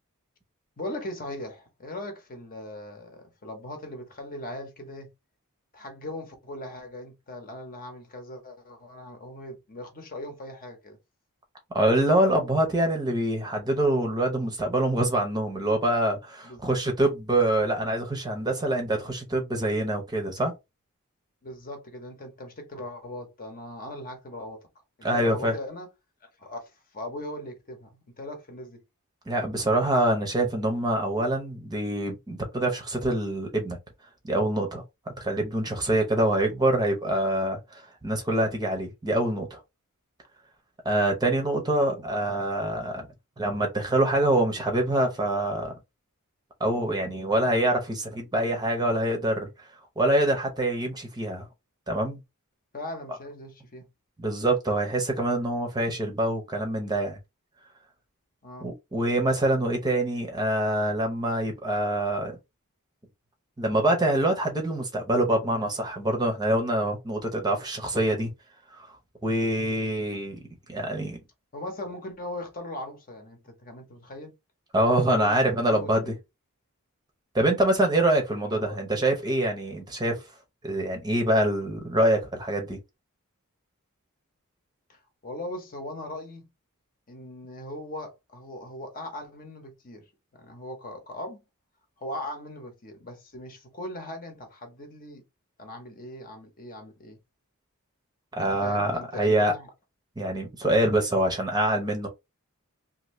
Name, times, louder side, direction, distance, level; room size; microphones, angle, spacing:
voice 1, 0.8-5.1 5.7-11.0 16.4-16.6 21.4-24.7 25.0-25.9 26.2-27.9 28.2-28.8 52.7-53.9 58.4-58.7 71.5-74.3 75.1-76.1 78.4-78.8 84.9-86.5 87.1-90.0 90.3-91.4 92.0-95.2 95.6-97.2 98.6-99.7, left 1 dB, 40° left, 0.9 m, -39 dB
voice 2, 11.7-20.5 25.0-25.5 29.3-33.8 34.2-34.8 35.2-39.6 40.8-43.1 43.4-45.8 46.6-49.5 50.0-51.5 51.9-52.2 54.2-57.2 58.6-62.3 63.6-68.3 68.8-68.9 69.2-70.4 70.7-71.2 74.7-76.0 77.3-80.2 80.6-82.8 98.3-99.5 100.2-102.1, right 1 dB, 20° right, 0.7 m, -25 dB
2.6 x 2.6 x 3.0 m
head